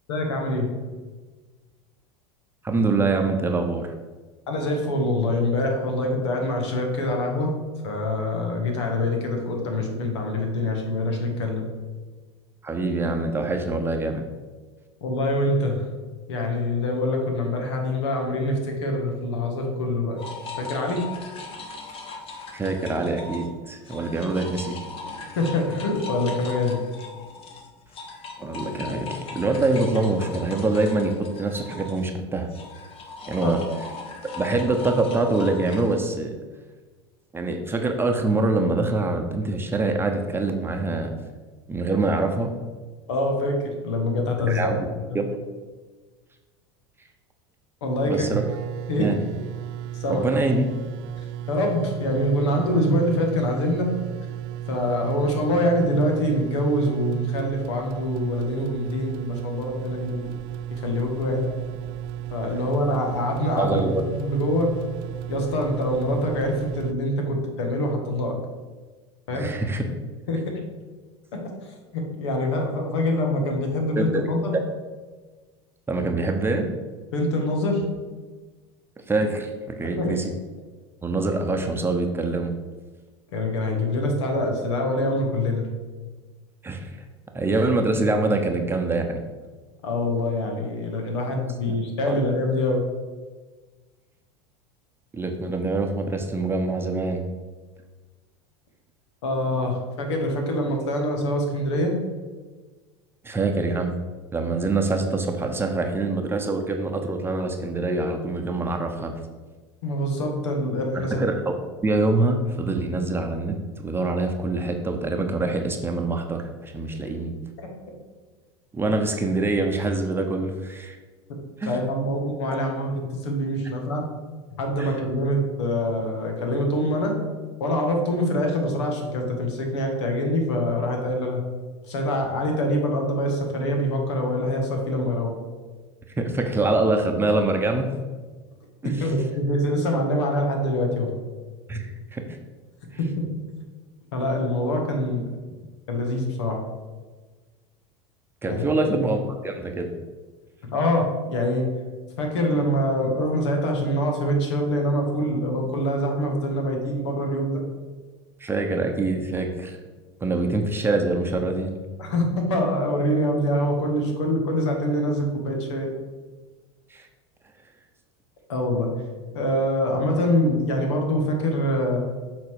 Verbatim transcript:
ازيك عامل ايه؟ الحمد لله يا عم، انت ايه الاخبار؟ انا زي الفل والله. امبارح والله كنت قاعد مع الشباب كده على قهوه، فجيت على بالي كده فقلت اما اشوف انت عامل ايه في الدنيا عشان ما بقناش نتكلم. حبيبي يا عم، انت وحشني والله جامد. والله وانت. يعني زي ما بقول لك كنا امبارح قاعدين بقى عاملين نفتكر في اللي حصل كله بقى. فاكر علي؟ فاكر علي اكيد. هو اللي بيعمل ده يتنسي؟ ولا كمان. ولا كان الواد ده ينظمه شويه، هيفضل دايما يحط نفس الحاجات هو مش قدها. يعني هو بحب الطاقه بتاعته واللي بيعمله، بس يعني فاكر اخر مره لما دخل على البنت في الشارع قعد يتكلم معاها من غير ما يعرفها. اه فاكر لما جت فاكر يا هتعزم. عم؟ يب. والله بس كان. ايه؟ ربنا سوا. ربنا يهدي. يا رب. يعني كنا عنده الاسبوع اللي فات كان عازمنا، فهو ما شاء الله يعني دلوقتي متجوز ومخلف وعنده ولدين وبنتين ما شاء الله، ربنا يخليهم له يعني. فاللي هو انا قعدنا قعده هذا اللي جوه. يا اسطى انت لو مراتك عرفت اللي انت كنت بتعمله هتطلقك. فاهم؟ يعني لا فاكر لما كان بيحب بنت الناظر. لما كان بيحب ايه؟ بنت الناظر. فاكر فاكر يتنسي؟ والناظر قفشهم سوا بيتكلموا. كان كان هيجيب لنا استدعاء استدعاء ولي امر كلنا. ايام المدرسه دي عامه كانت جامده يعني. اه والله يعني ال- الواحد بيشتاق للايام دي أوي. اللي كنا بنعمله في مدرسه المجمع زمان. اه فاكر فاكر لما طلعنا سوا اسكندريه. فاكر يا عم لما نزلنا الساعه ستة الصبح على سفر رايحين المدرسه وركبنا القطر وطلعنا على اسكندريه على طول من غير ما نعرف حد. ما بالظبط ال- انا احنا فاكر سافرنا. فيها يومها فضل ينزل على النت ويدور عليا في كل حته، وتقريبا كان رايح القسم يعمل محضر عشان مش لاقيني، وانا في اسكندريه مش حاسس بده كله. ساعتها موقف وعلي عمال بيتصل بيه مش نافع لحد ما كلمت آه، كلمت ام انا. وانا عرفت امي في الاخر بصراحه عشان كانت هتمسكني يعني تعجني، فراحت قايله لها. ساعتها علي تقريبا قضى بقى السفريه بيفكر هو ايه اللي هيحصل فيه لما يروح. فاكر العلقه اللي اخدناها لما رجعنا؟ بس لسه معلمه عليها لحد دلوقتي اهو. فلا الموضوع كان كان لذيذ بصراحه. كان في والله شويه مغامرات جامده كده. اه يعني فاكر لما رحنا ساعتها عشان نقعد في بيت الشباب لقينا مقفول كلها زحمه فضلنا بايتين بره اليوم ده. فاكر اكيد فاكر. كنا بيتين في الشارع زي المشردين. وريني يا ابني قهوة كل كل كل ساعتين ننزل كوباية شاي. اه والله. آه، عامة يعني برضو فاكر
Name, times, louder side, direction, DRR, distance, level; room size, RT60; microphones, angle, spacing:
voice 1, 0.1-0.7 4.5-7.5 7.8-11.6 15.0-15.9 16.3-20.2 20.6-21.0 25.4-26.8 33.4-33.5 43.1-44.7 45.1-45.2 47.8-48.3 48.9-49.1 49.9-50.2 51.5-53.9 54.7-60.3 60.7-61.5 62.3-63.8 64.2-64.7 65.3-68.3 69.3-69.5 70.3-70.5 71.3-71.4 71.9-74.6 77.1-77.8 79.8-80.2 83.3-85.7 89.8-92.8 99.2-101.9 109.8-111.2 117.6-117.7 121.6-124.0 124.6-127.1 127.6-131.4 131.9-135.3 139.0-141.1 143.2-143.3 144.1-145.3 145.9-146.6 148.5-148.6 150.7-151.6 152.2-157.6 162.0-165.9 168.5-168.9 169.3-172.0, left 1 dB, 75° left, 2 dB, 1.6 m, -25 dB
voice 2, 2.6-3.9 12.6-14.2 22.5-24.8 28.4-32.5 33.3-33.6 34.4-36.3 37.3-41.1 41.7-42.5 44.4-44.8 45.1-45.4 48.1-48.4 49.0-49.2 50.1-50.7 63.6-64.0 69.3-69.9 74.0-74.1 75.9-76.7 79.1-80.3 81.0-82.5 86.6-86.9 87.3-89.2 92.1-92.2 95.1-97.3 103.2-104.0 104.3-109.1 110.9-111.6 111.8-117.3 118.7-121.0 121.6-121.8 124.8-124.9 136.2-137.9 138.8-139.1 141.7-142.4 148.4-149.9 158.4-159.8 160.2-161.8 166.9-167.1, right 2 dB, 15° right, 4 dB, 0.9 m, -25 dB
sound 1, 20.2-23.5 23.8-36.0, left 4 dB, 40° left, 1.1 m, -39 dB
sound 2, 48.0-48.1 48.3-66.9, right 12 dB, 60° right, 0.4 m, -34 dB
7.3 x 4.0 x 4.8 m, 1.3 s
hypercardioid pair, 90°, 15 cm